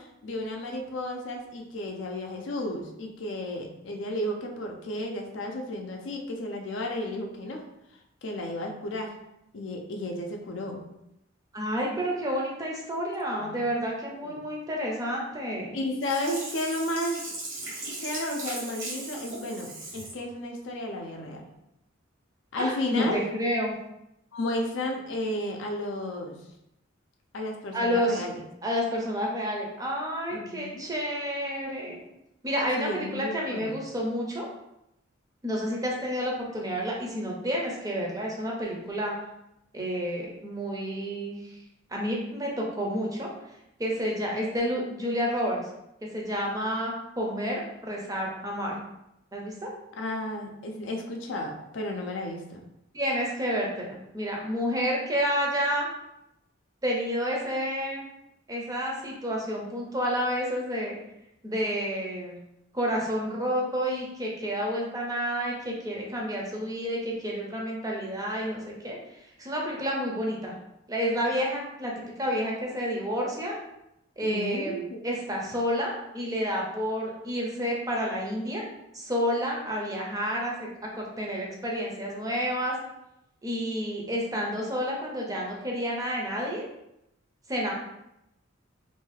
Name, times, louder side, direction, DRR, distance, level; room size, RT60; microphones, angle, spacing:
voice 1, 0.0-7.6 8.2-9.2 9.5-10.8 13.3-13.6 14.2-14.4 15.7-17.3 18.0-21.5 22.5-23.3 24.3-26.4 27.3-28.4 30.3-30.9 32.8-33.8 50.0-52.6 74.2-75.0, left 1 dB, 65° left, 2 dB, 0.4 m, -33 dB
voice 2, 11.5-15.8 22.5-23.7 27.7-28.2 28.6-32.0 32.4-34.5 35.4-39.1 39.7-41.6 41.9-43.3 43.8-45.7 46.0-48.8 49.3-49.7 52.9-55.9 56.8-58.1 58.5-61.0 61.4-62.4 62.7-69.0 69.4-70.6 70.9-71.9 72.2-73.6 74.2-78.6 78.9-80.7 80.9-82.7 83.4-86.7 87.5-87.7, equal, 20° right, -2 dB, 0.5 m, -30 dB
Sink (filling or washing), 16.0-20.2 20.6-20.7, right 2 dB, 75° right, 1.0 m, -38 dB
2.6 x 2.3 x 3.2 m, 0.84 s
head